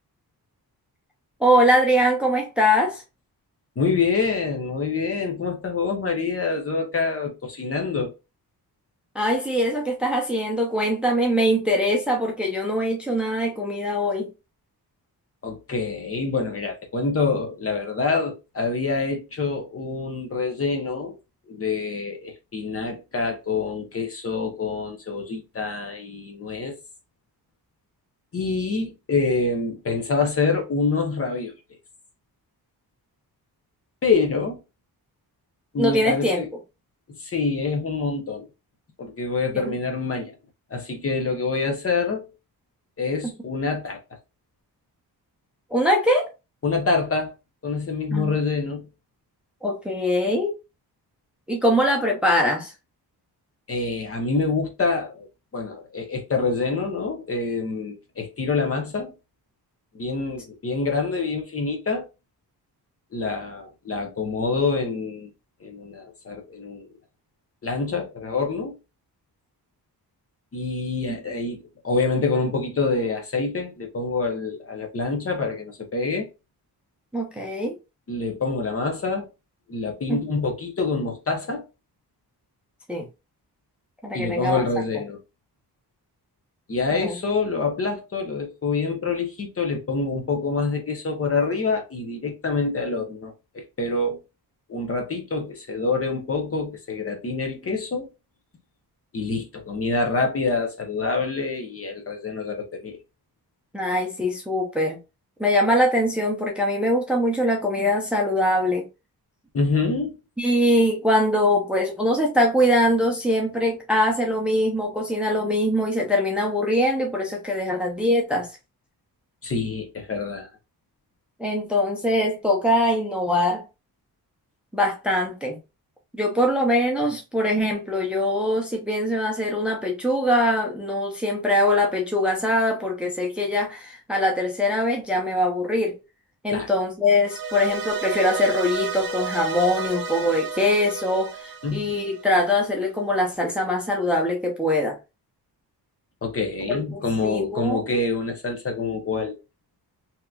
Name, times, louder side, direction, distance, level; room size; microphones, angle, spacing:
voice 1, 1.4-3.0 9.1-14.3 35.8-36.4 39.5-39.8 45.7-46.3 48.1-48.4 49.6-50.5 51.5-52.7 71.1-71.2 77.1-77.8 80.1-80.2 82.9-83.1 84.0-84.6 86.9-87.2 103.7-105.0 105.4-108.8 110.4-118.5 121.4-123.6 124.7-125.6 126.2-136.0 136.4-145.0 146.7-147.9, left 1 dB, 5° right, 0.6 m, -22 dB
voice 2, 3.8-8.1 15.4-21.2 21.5-26.8 28.3-31.5 34.0-34.6 35.7-36.5 37.2-38.5 39.0-40.3 40.7-42.3 43.0-44.0 46.6-47.3 47.6-48.9 53.7-55.3 55.5-59.1 59.9-62.1 63.1-65.3 65.6-66.9 67.6-68.8 70.5-76.3 78.1-79.3 79.7-81.6 84.1-85.2 86.7-94.2 94.7-98.1 99.1-103.0 109.5-110.2 119.4-120.5 136.5-136.7 141.6-142.0 146.2-149.4, left 4 dB, 35° left, 0.8 m, -26 dB
sound 1, 137.2-142.5, right 5 dB, 60° right, 0.9 m, -31 dB
3.6 x 2.8 x 2.3 m
wide cardioid pair, 175°, 39 cm